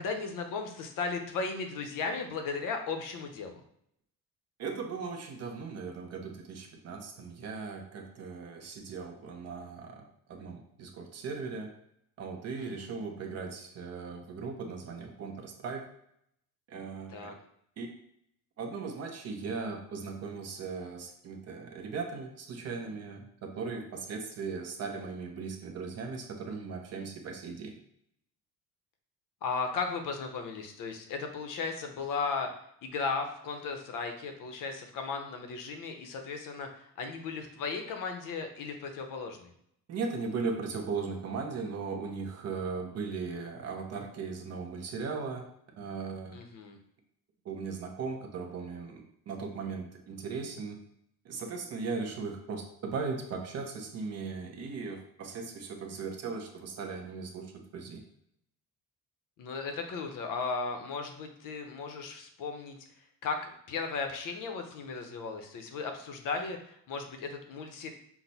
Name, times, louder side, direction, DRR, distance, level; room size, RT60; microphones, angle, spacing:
voice 1, 0.0-3.6 12.6-13.0 17.1-17.3 29.4-32.5 32.8-39.5 46.3-46.8 59.4-62.8 63.2-67.9, left 4 dB, 60° left, 5 dB, 0.7 m, -36 dB
voice 2, 4.6-11.7 12.2-15.9 16.7-17.4 17.8-17.9 18.6-27.7 39.9-45.5 45.8-46.4 47.4-50.8 51.2-57.5 57.7-58.0, right 4 dB, 45° right, 2 dB, 0.7 m, -38 dB
5.9 x 2.1 x 4.0 m, 0.71 s
cardioid pair, 175°, 37 cm